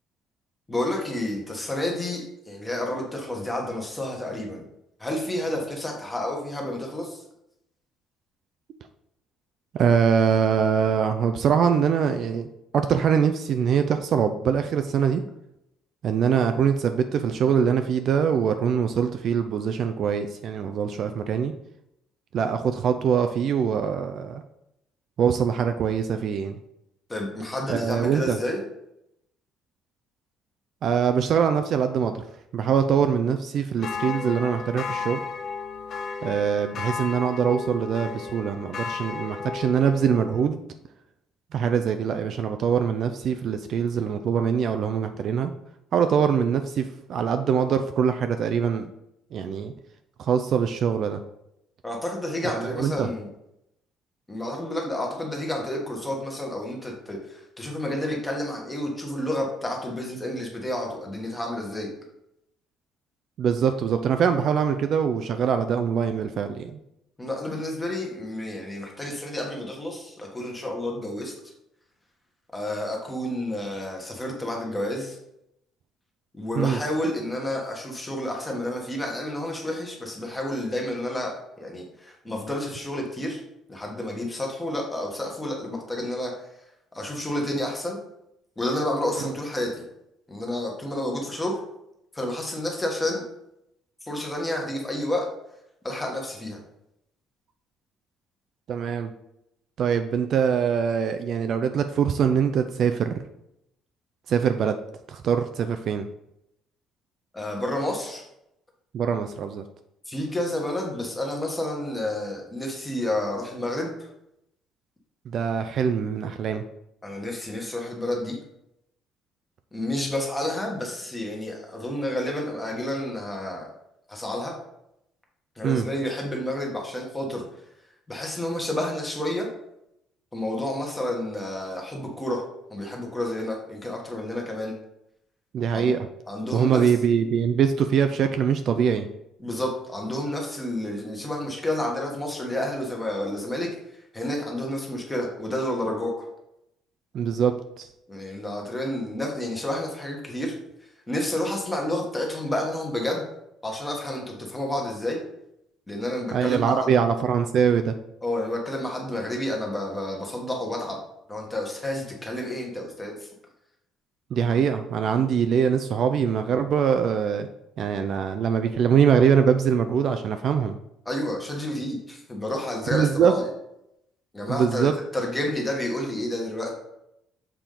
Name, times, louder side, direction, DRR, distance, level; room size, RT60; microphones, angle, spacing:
voice 1, 0.7-4.6 5.0-7.2 27.1-28.6 51.8-53.3 54.3-61.9 67.2-71.3 72.5-75.2 76.3-83.4 83.7-86.5 86.9-88.0 88.6-89.8 90.3-91.6 92.1-93.2 94.0-95.3 95.8-96.6 107.3-108.2 110.1-113.9 117.0-118.4 119.7-123.7 124.1-124.5 125.6-127.4 128.1-129.5 130.3-132.4 132.7-134.7 135.7-135.9 136.3-136.9 139.4-143.8 144.1-146.3 148.1-150.6 151.1-153.3 153.6-155.2 155.9-156.9 158.2-161.0 161.3-163.3 171.0-173.5 174.3-176.7, left 1 dB, 10° left, 0 dB, 1.2 m, -30 dB
voice 2, 9.7-12.5 12.7-15.2 16.0-21.5 22.3-24.4 25.2-26.5 27.7-28.4 30.8-32.2 32.5-35.2 36.2-40.6 41.5-45.5 45.9-48.9 49.3-49.7 50.2-51.2 52.4-53.1 63.4-66.8 76.6-76.8 98.7-99.1 99.8-103.2 104.3-104.8 105.1-106.1 108.9-109.6 115.3-116.6 125.6-125.9 135.5-136.1 136.5-139.1 147.1-147.9 156.3-157.9 164.3-167.5 167.8-170.8 172.9-173.3 174.5-174.9, right 7 dB, 45° right, 8 dB, 0.4 m, -23 dB
sound 1, 33.8-40.5, left 5 dB, 40° left, 0.5 m, -34 dB
7.0 x 4.4 x 3.8 m, 0.81 s
cardioid pair, 170°, 0 cm